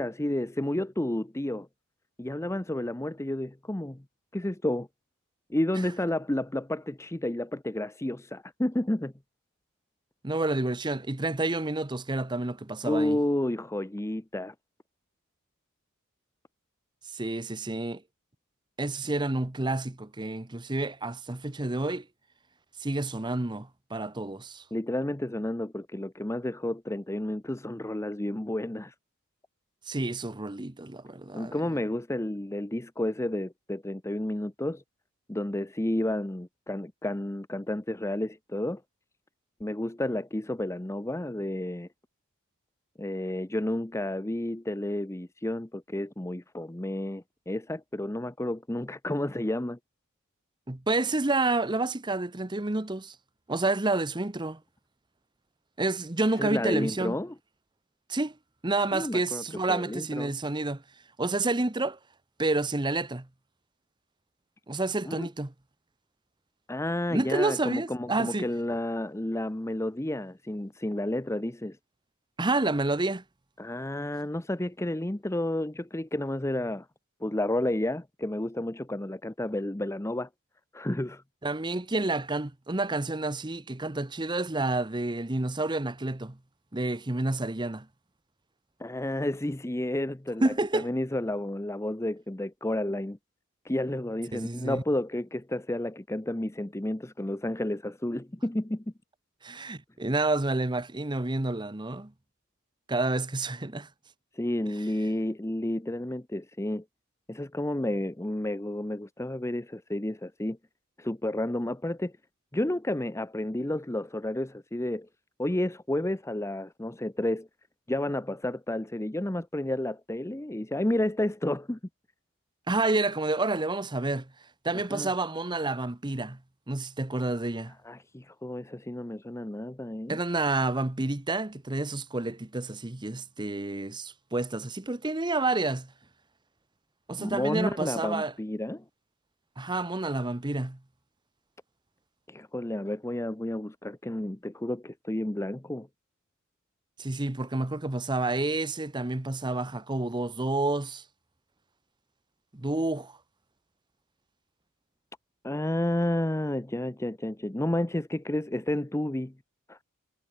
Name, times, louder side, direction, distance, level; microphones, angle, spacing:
voice 1, 0.0-1.7 2.2-4.0 4.3-4.9 5.5-9.1 12.8-14.5 24.7-28.9 31.3-34.8 35.3-38.8 39.6-41.9 43.0-49.8 56.4-57.3 58.9-60.3 65.0-65.3 66.7-71.8 73.6-76.9 77.2-80.3 80.7-81.2 88.8-93.2 93.6-98.8 104.3-106.8 107.3-110.6 111.0-112.1 112.5-115.1 115.4-117.5 117.9-121.8 124.7-125.1 127.8-130.2 137.2-138.8 142.3-145.9 155.4-159.3 159.7-159.8, left 1 dB, 10° left, 0.7 m, -31 dB
voice 2, 10.2-13.2 17.1-18.0 18.8-22.1 22.8-24.6 29.9-31.6 50.7-53.2 53.5-54.6 55.8-57.2 58.1-58.3 58.6-60.8 61.2-62.0 62.4-63.3 64.7-65.5 67.1-68.5 72.4-73.2 81.4-86.4 86.7-87.9 90.4-90.9 94.3-94.8 99.4-102.1 102.9-103.9 122.7-124.3 124.6-126.4 126.7-127.7 130.1-135.9 137.1-138.3 139.6-140.8 147.0-151.0 152.5-153.2, right 2 dB, 20° right, 0.9 m, -29 dB
head